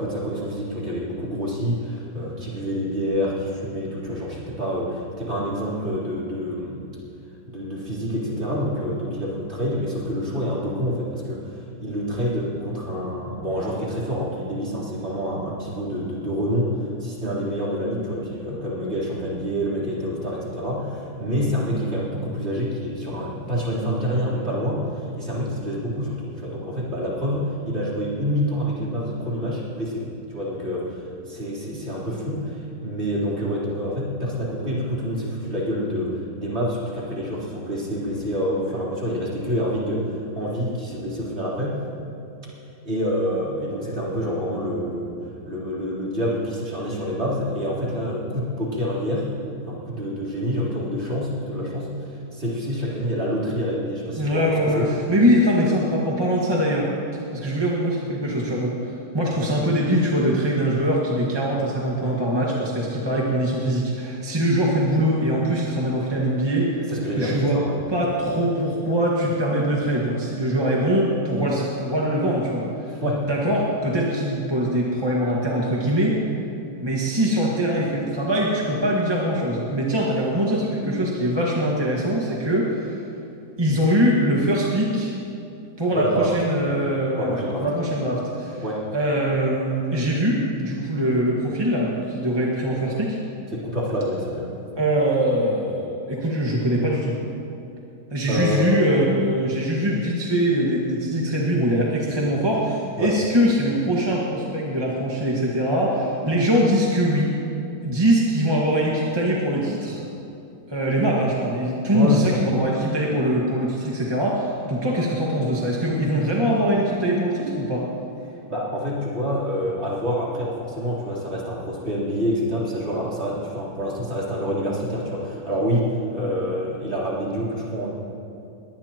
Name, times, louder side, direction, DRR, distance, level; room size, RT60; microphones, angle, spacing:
voice 1, 0.0-6.9 7.5-30.0 30.3-41.8 42.8-45.1 45.5-49.3 49.7-54.9 66.9-67.8 72.9-73.3 85.9-86.3 87.2-87.6 88.6-88.8 93.5-94.5 98.3-99.2 103.0-103.1 111.9-112.4 118.5-127.9, equal, 40° right, -7 dB, 3.9 m, -27 dB
voice 2, 54.2-56.9 57.3-66.8 67.1-67.6 67.9-72.9 73.2-76.1 76.8-83.0 83.6-85.1 85.8-88.6 88.9-93.2 94.8-97.1 98.1-107.3 107.8-110.0 110.7-117.9, equal, 15° right, -5 dB, 1.7 m, -22 dB
22.0 x 19.0 x 3.0 m, 2.7 s
omnidirectional pair, 1.8 m